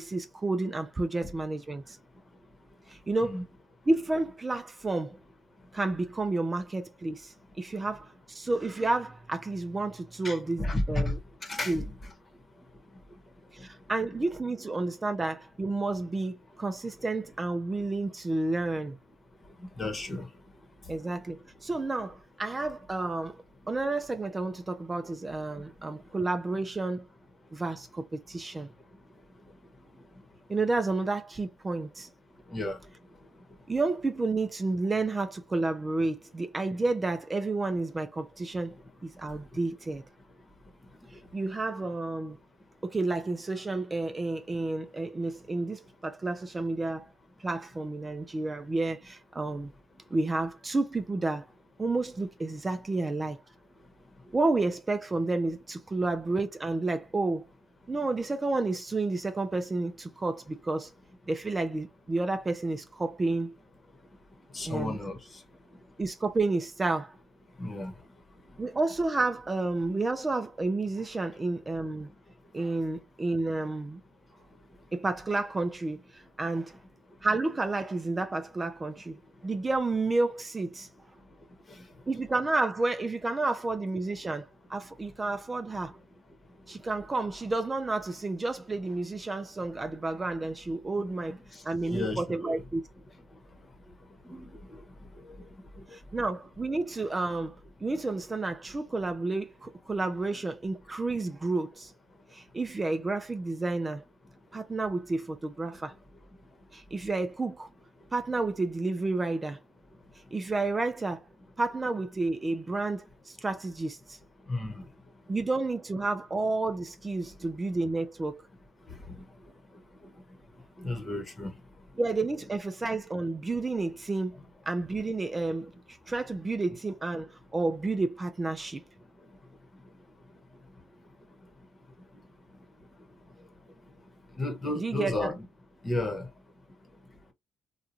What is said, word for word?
analysis, coding, and project management. You know, different platform can become your marketplace if you have so if you have at least one to two of these um, skills. And you need to understand that you must be consistent and willing to learn. That's true. Exactly. So now I have um another segment I want to talk about is um, um collaboration versus competition. You know, that's another key point. Yeah. Young people need to learn how to collaborate. The idea that everyone is my competition is outdated. You have um okay, like in social uh, in in in this, in this particular social media platform in Nigeria where um we have two people that almost look exactly alike. What we expect from them is to collaborate and be like, oh, no, the second one is suing the second person into court because they feel like the, the other person is copying Someone um else. is copying his style. Yeah. We also have um we also have a musician in um in in um a particular country, and her lookalike is in that particular country. The girl milks it. If you cannot avoid if you cannot afford the musician, aff- you can afford her. She can come. She does not know how to sing. Just play the musician's song at the background, and she'll hold mic and mimic Yeah, whatever sure. it is. Now we need to um you need to understand that true collabora- co- collaboration increase growth. If you are a graphic designer, partner with a photographer. If you are a cook, partner with a delivery rider. If you are a writer, partner with a, a brand strategist. Mm. You don't need to have all the skills to build a network. That's very true. Yeah, they need to emphasize on building a team and building a um try to build a team and or build a partnership. Th- Do those you those get that? are, yeah.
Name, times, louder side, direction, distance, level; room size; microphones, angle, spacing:
voice 1, 0.0-2.0 2.9-3.4 3.9-5.2 5.7-11.2 11.7-11.8 13.5-19.0 20.9-27.1 27.5-28.7 30.5-32.1 33.7-38.8 39.0-40.0 41.1-42.4 42.8-47.1 47.4-49.7 50.1-51.5 51.8-53.4 54.3-57.5 57.9-60.9 61.3-63.6 64.7-65.0 66.0-67.2 68.6-72.1 72.5-74.0 74.9-76.8 77.2-80.9 82.1-85.9 86.7-91.4 91.6-92.8 95.9-101.9 102.3-104.0 104.5-105.9 106.7-107.7 108.1-109.6 110.3-111.3 111.6-114.2 115.3-118.4 122.0-124.4 124.7-128.8 134.8-135.3, right 2 dB, 25° right, 0.5 m, -31 dB
voice 2, 10.2-11.1 11.4-12.1 19.8-20.3 32.5-32.8 64.5-65.2 67.6-67.9 81.7-81.8 91.3-92.6 94.2-94.6 100.3-100.4 114.5-114.8 118.9-119.0 120.8-121.5 134.4-135.5 135.8-136.3, left 2 dB, 30° left, 1.1 m, -33 dB
2.9 x 2.4 x 2.5 m
cardioid pair, 90°, 0 cm